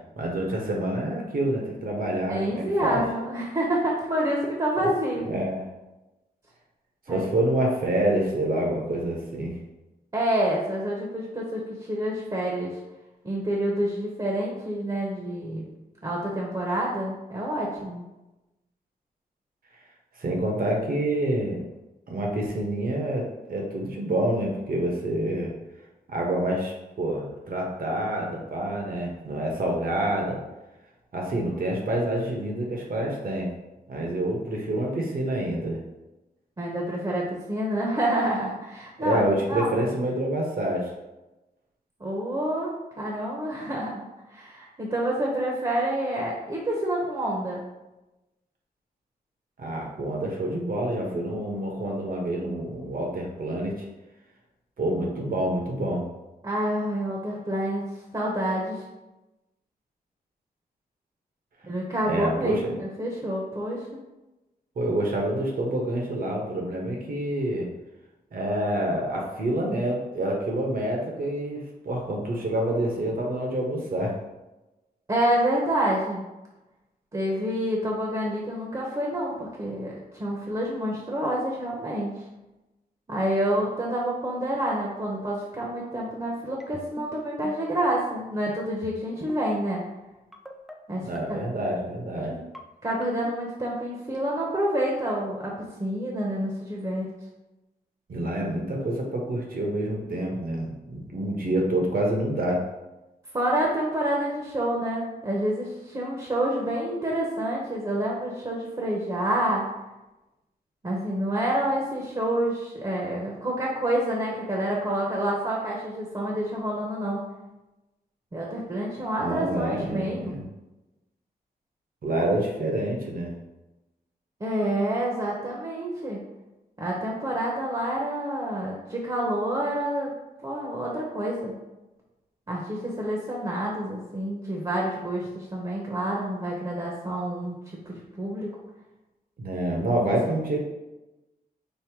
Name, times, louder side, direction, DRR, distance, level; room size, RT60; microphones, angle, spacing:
voice 1, 0.2-3.0 4.8-4.9 5.2-5.6 7.1-9.6 20.2-21.6 22.1-25.5 26.1-30.4 31.1-33.5 33.9-35.8 39.0-40.9 49.6-53.8 54.8-56.0 62.0-62.7 64.8-67.7 68.3-74.2 91.0-92.3 98.1-102.6 119.2-120.4 122.0-123.3 139.4-140.6, right 1 dB, 60° right, -1 dB, 1.1 m, -27 dB
voice 2, 2.3-5.3 7.1-7.3 10.1-12.8 13.2-15.7 16.0-18.0 36.6-39.2 39.5-39.7 42.0-42.7 43.0-44.0 44.3-47.6 56.4-57.8 58.1-58.8 61.6-63.9 75.1-76.2 77.1-82.1 83.1-89.8 90.9-91.4 92.8-97.1 103.3-109.7 110.8-117.3 118.3-120.4 124.4-126.2 126.8-130.1 130.4-131.5 132.5-137.5 137.9-138.5 140.0-140.2 140.5-140.6, right 1 dB, 25° right, -2 dB, 0.8 m, -28 dB
sound 1, 86.6-87.1 87.4-87.7 88.5-89.0 89.3-89.6 90.3-90.7 91.1-91.5 92.2-92.6 93.0-93.3, equal, ahead, 0.5 m, -42 dB
5.4 x 2.1 x 4.6 m, 1.0 s
wide cardioid pair, 125°, 17 cm